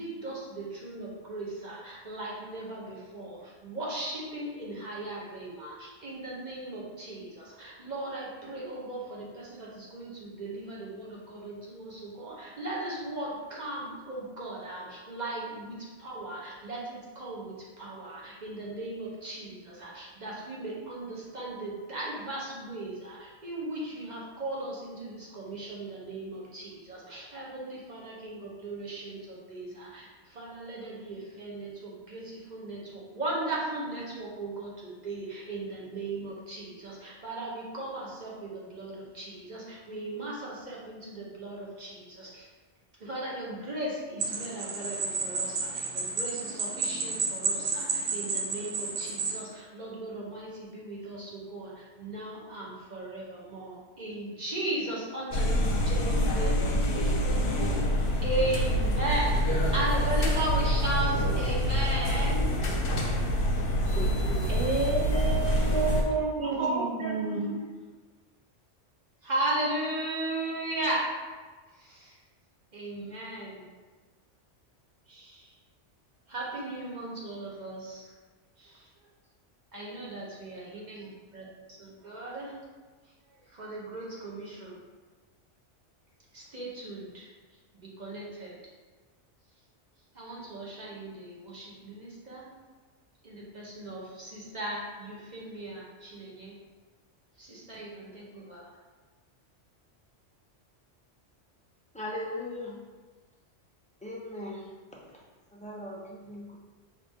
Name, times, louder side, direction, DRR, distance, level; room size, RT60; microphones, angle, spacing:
voice 1, 0.0-42.5 43.0-57.8 58.2-62.5 69.2-71.1 71.7-72.2 72.7-73.6 75.1-75.5 76.3-78.1 78.6-78.9 79.7-82.6 83.3-84.8 86.3-87.3 87.8-88.6 90.1-92.5 93.2-96.6 97.4-98.7, right 2 dB, 40° right, -5 dB, 1.0 m, -37 dB
sound 1, 44.2-49.4, right 4 dB, 90° right, 1.0 m, -31 dB
sound 2, 55.3-66.0, equal, 55° left, 0.8 m, -26 dB
voice 2, 64.0-67.6, right 4 dB, 60° right, -1 dB, 0.6 m, -30 dB
voice 3, 101.9-102.8 104.0-105.2 105.5-106.6, left 1 dB, 10° left, -4 dB, 0.4 m, -39 dB
4.8 x 2.7 x 3.5 m, 1.3 s
omnidirectional pair, 1.2 m